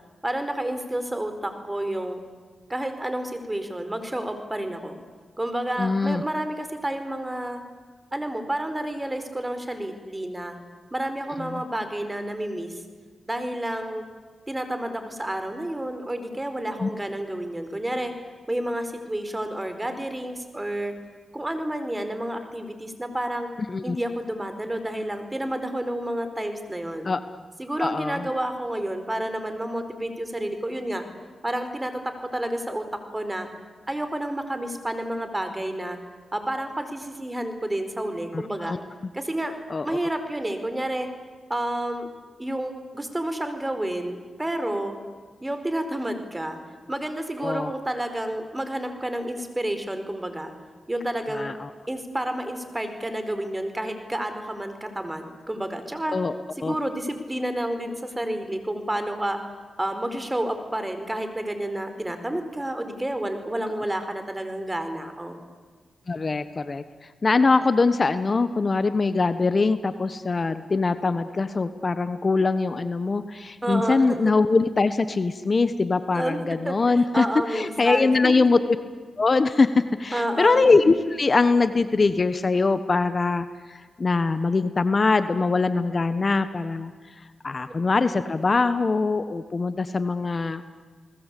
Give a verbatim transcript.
Parang naka-instill sa utak ko yung kahit anong situation, mag-show up pa rin ako. Kumbaga, may Hmm. marami kasi tayong mga alam mo, parang na-realize ko lang siya lately na marami akong mga Mm. bagay na nami-miss dahil lang tinatamad ako sa araw na yun or di kaya wala akong ganang gawin yun. Kunyari, may mga situation or gatherings or kung ano man yan na mga activities na parang Mm. hindi ako dumadalo dahil lang tinamad ako nung mga times na yon. O Siguro ang oo. ginagawa ko ngayon para naman ma-motivate yung sarili ko, yun nga, parang tinatatak ko talaga sa utak ko na ayoko nang makamiss pa ng mga bagay na ah, parang pagsisisihan ko din sa uli, kumbaga. Mm. Kasi nga, Oo. mahirap yun eh. Kunyari, um, yung gusto mo siyang gawin, pero yung tinatamad ka, maganda siguro kung Oh. talagang maghanap ka ng inspiration, kumbaga. Yung talagang Ah, o ins para ma-inspired ka na gawin yun kahit gaano ka man katamad, kumbaga. Tsaka Oo. siguro disiplina na lang din sa sarili kung paano ka ah, mag-show up pa rin kahit na ganyan na tinatamad ka o di kaya wal walang-wala ka na talagang gana, oh. Correct, correct. Naano ako dun sa ano, kunwari may gathering tapos, ah, tinatamad ka so parang kulang yung ano mo. Oo. Minsan nahuhuli tayo sa tsismis 'di ba parang ganon. Oo, Kaya yun minsan. na lang yung motibasyon. Pero ano yung Oo. usually ang nagti-trigger sa'yo para na maging tamad o mawalan ng gana para, ah, kunwari sa trabaho o pumunta sa mga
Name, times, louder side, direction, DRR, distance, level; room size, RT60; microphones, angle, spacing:
voice 1, 0.2-2.2 2.7-5.0 5.4-7.6 8.1-10.6 10.9-12.8 13.3-14.1 14.5-18.1 18.5-20.9 21.3-23.5 23.8-27.1 27.6-31.0 31.4-31.9 32.3-32.8 33.1-33.5 33.9-36.0 36.3-38.8 39.1-39.5 39.8-41.1 41.5-42.1 42.4-45.0 45.4-46.6 46.9-50.5 50.9-51.5 51.9-56.2 56.6-59.4 59.8-65.4 73.6-74.3 76.1-76.4 76.6-78.5 80.1-80.7, right 1 dB, 15° right, 8 dB, 4.6 m, -30 dB
voice 2, 5.8-6.2 11.4-11.6 16.8-16.9 23.7-24.0 27.0-27.2 27.8-28.3 38.3-38.4 38.7-38.8 39.7-40.0 47.4-47.7 51.3-51.7 56.1-56.3 56.6-56.7 66.1-66.8 67.2-78.8 79.2-86.9 87.4-90.6, left 3 dB, 40° left, 11 dB, 1.3 m, -22 dB
29.5 x 20.5 x 8.5 m, 1.5 s
cardioid pair, 65°, 0 cm